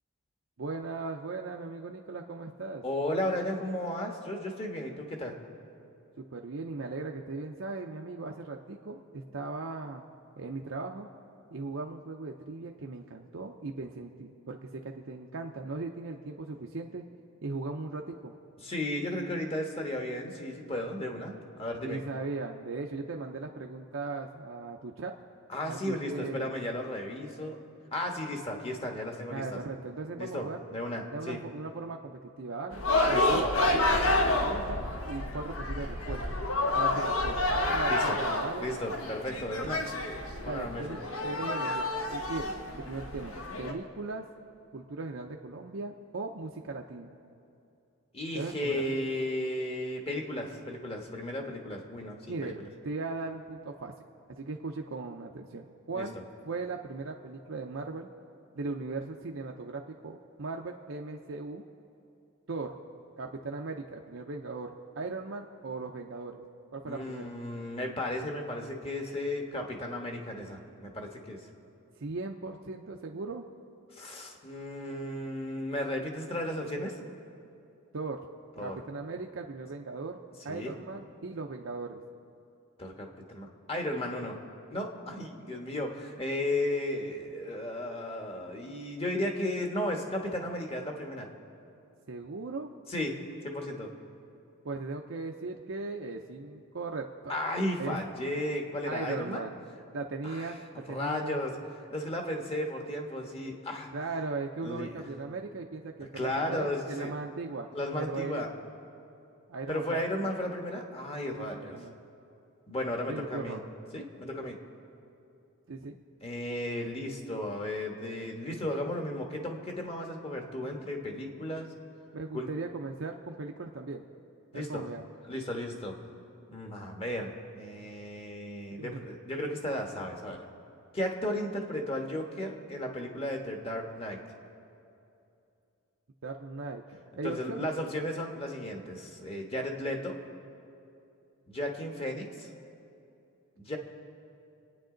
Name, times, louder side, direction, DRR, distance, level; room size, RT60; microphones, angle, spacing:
voice 1, 0.6-2.8 6.2-10.0 10.4-11.1 11.5-17.0 17.4-18.3 21.8-25.1 25.7-26.5 29.3-30.6 31.1-36.4 36.7-38.7 40.5-41.0 41.2-44.2 44.7-47.1 48.3-48.8 52.3-53.9 54.4-56.1 56.4-58.1 58.5-61.6 62.5-62.8 63.2-66.4 66.7-67.3 72.0-73.4 77.9-78.2 78.6-82.0 92.1-92.7 94.6-97.4 97.8-98.0 98.8-99.5 99.9-100.6 100.9-101.4 103.9-107.7 108.0-108.4 109.5-110.0 111.5-111.9 113.1-113.6 115.7-116.0 122.1-124.0 124.5-125.0 128.8-129.0 136.2-137.7, right 3 dB, 65° right, 1 dB, 0.6 m, -38 dB
voice 2, 2.8-5.3 18.6-22.0 25.5-27.6 27.9-29.4 30.2-31.4 33.1-33.4 37.8-38.2 38.6-39.8 40.4-40.8 48.1-52.7 55.9-56.1 66.8-71.4 73.9-76.9 78.6-78.8 80.5-80.7 82.8-84.4 84.7-91.3 92.9-93.1 93.4-93.9 97.3-99.4 100.2-100.6 100.9-101.5 101.9-103.9 104.6-105.0 106.1-107.1 107.7-108.5 109.7-111.8 112.7-113.6 113.9-114.6 116.2-121.6 122.3-122.5 124.5-124.8 125.3-125.9 126.5-130.4 130.9-134.2 137.2-140.1 141.5-142.5 143.6-143.8, left 1 dB, 25° left, 2 dB, 1.4 m, -34 dB
sound 1, 32.7-43.7, left 2 dB, 70° left, 1.3 m, -29 dB
27.5 x 9.4 x 3.9 m, 2.7 s
head